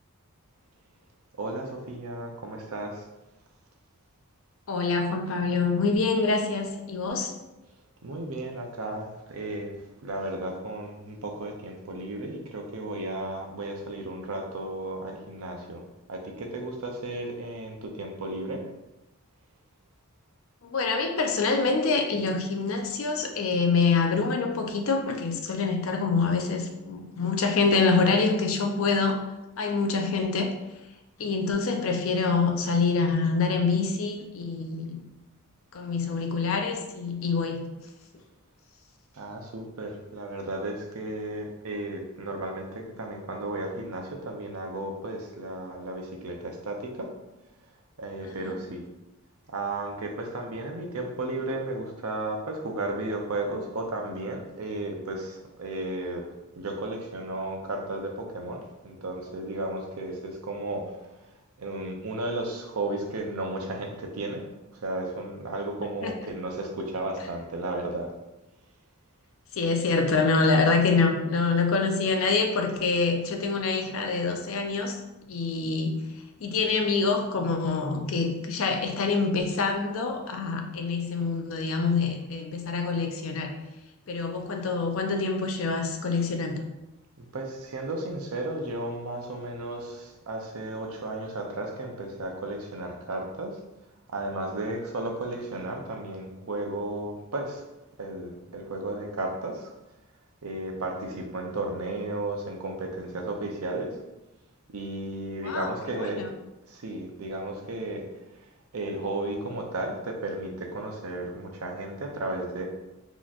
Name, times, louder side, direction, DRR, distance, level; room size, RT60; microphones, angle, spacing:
voice 1, 1.4-3.0 8.0-9.7 10.0-15.8 16.1-18.6 39.1-47.1 48.0-48.8 49.5-56.3 56.6-60.9 61.6-64.4 64.8-68.1 87.2-93.6 94.1-97.6 98.0-99.7 100.4-104.0 104.7-106.2 106.7-108.1 108.7-112.6, right 2 dB, 75° right, 2 dB, 0.6 m, -34 dB
voice 2, 4.7-7.3 20.6-35.0 35.7-37.9 48.2-48.6 66.0-66.1 67.2-67.3 69.5-75.0 75.3-83.5 84.1-86.6 105.4-106.3, left 4 dB, 65° left, 3 dB, 0.5 m, -26 dB
4.1 x 2.9 x 2.4 m, 0.98 s
head